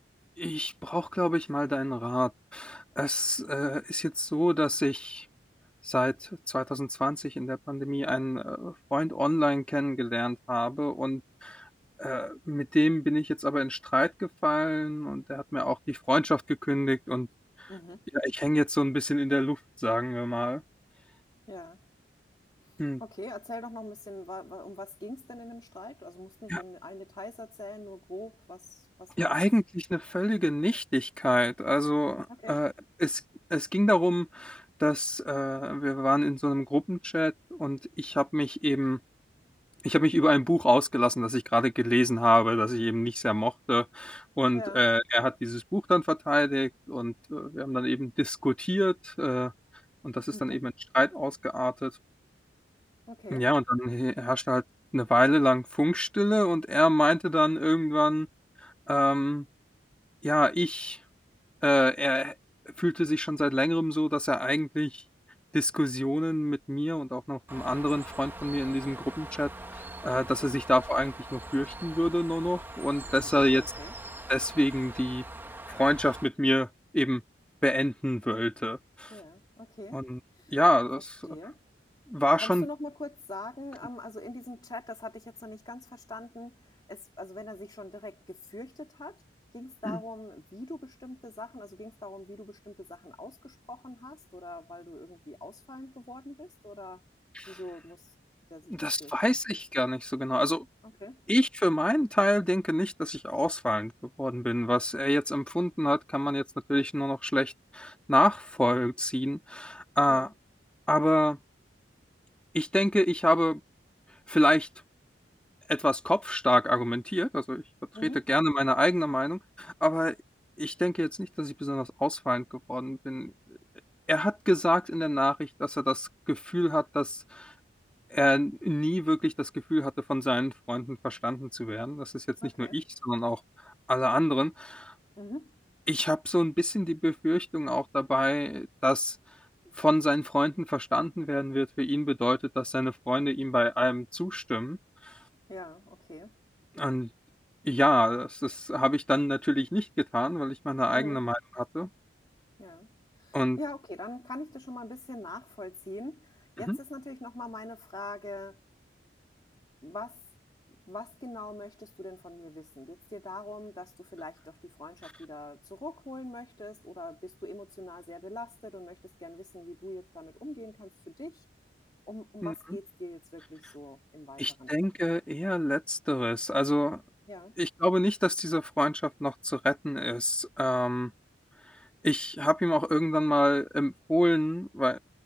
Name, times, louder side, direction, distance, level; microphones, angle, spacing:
voice 1, 0.4-5.2 5.8-11.7 12.0-17.3 17.6-17.7 18.1-20.6 22.8-23.0 26.5-26.6 29.2-32.7 33.0-33.2 33.5-39.0 39.8-49.5 50.0-51.9 53.3-54.6 54.9-58.3 58.6-59.5 60.2-61.0 61.6-62.3 62.8-65.0 65.5-69.5 69.8-73.6 74.3-75.2 75.7-76.7 76.9-77.2 77.6-79.1 79.9-80.2 80.5-81.1 82.1-82.7 89.8-90.0 97.3-97.6 98.7-100.6 101.3-110.3 110.9-111.4 112.5-113.6 114.3-114.7 115.7-117.6 118.0-120.2 120.6-123.3 124.1-127.5 128.1-133.4 133.9-134.9 135.9-139.2 139.8-144.8 145.0-145.1 146.8-147.1 147.6-151.9 153.3-153.6 156.7-156.8 172.4-172.5 174.4-177.0 177.6-181.1 182.0-185.0, equal, 5° left, 2.6 m, -27 dB
voice 2, 17.7-18.0 21.5-21.8 23.0-29.4 32.3-32.6 44.5-44.8 50.3-50.6 53.1-53.4 70.4-70.6 73.0-73.9 79.1-80.0 80.4-80.6 81.3-81.6 82.4-89.2 89.5-97.0 97.5-98.0 98.5-99.4 100.8-101.2 110.1-110.3 117.9-118.2 132.4-132.8 135.2-135.5 145.5-146.3 150.9-151.2 152.6-152.9 153.2-158.6 159.8-160.2 160.9-171.4 172.1-174.7 177.3-177.6, left 1 dB, 25° left, 2.5 m, -43 dB
Bird, 67.5-76.3, right 1 dB, 10° right, 1.8 m, -42 dB
head